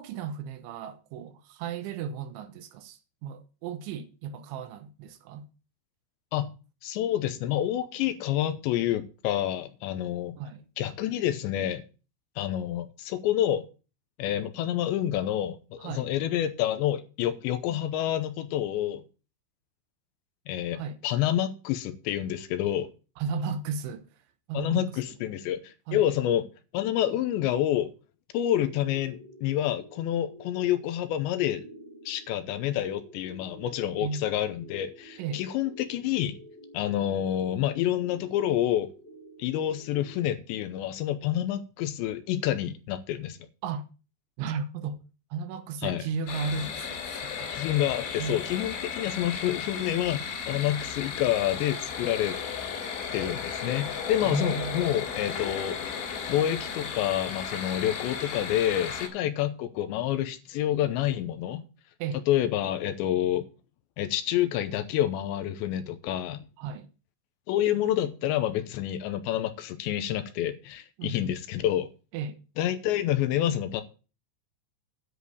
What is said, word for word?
大きな船がこう入れるもんなんですか？すまあ、大きい、やっぱ川なんですか？あ、そうですね。まあ、大きい川というか、あの、はい。逆にですね、あの、そこの、えーまあパナマ運河の、はい。そのエレベーターのよ横幅のことを、えーはい。パナマックスって言うんですけど、アナマックス。アナパナマックスっマックス。て言うんですよ。はい。要はその、パナマ運河を通るためには、この、この横幅までしかダメだよっていう、まあもちろんえー大きさがあるんで、えー基本的に、あのーまあいろんなところを移動する船っていうのは、そのパナマックス以下になってるんですよ。あ、なるほど。アナマックスはい。で基準があるんですね。基準があって、そう、基本的にはそのふ船はパナマックス以下で作られてるんですね。で、まあ、その、もう、えっと、貿易とか、まあ、その旅行とかで世界各国を回る必要がないもの、えー例えば、えっと、え地中海だけを回る船とか、はい。そういうものだったら、まあ、別にあのパナマックス気にしなくてうん。いいんですけど、えー大体の船はそのパ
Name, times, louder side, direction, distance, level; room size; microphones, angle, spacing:
voice 1, 0.0-5.5 10.4-10.7 15.8-16.1 20.7-21.0 23.2-24.0 24.5-25.0 25.9-26.0 34.0-34.3 35.2-35.4 43.6-43.9 44.4-45.0 45.3-47.6 48.2-48.4 54.2-55.0 62.0-62.2 66.6-66.9 71.0-71.3 72.1-72.4, right 5 dB, 80° right, 3.2 m, -35 dB
voice 2, 6.8-10.4 10.8-11.8 12.4-13.6 14.2-19.0 20.5-22.9 24.5-26.4 26.7-27.9 28.3-31.6 32.1-36.3 36.7-38.9 39.4-43.4 45.8-46.1 47.5-52.4 53.1-55.8 56.3-61.6 62.3-63.4 64.0-66.4 67.5-71.9 72.6-73.8, left 12 dB, 80° left, 2.9 m, -28 dB
sound 1, 28.4-40.2, equal, 5° left, 1.9 m, -50 dB
sound 2, 46.3-59.1, left 7 dB, 65° left, 4.3 m, -35 dB
10.5 x 5.0 x 8.0 m
omnidirectional pair, 5.6 m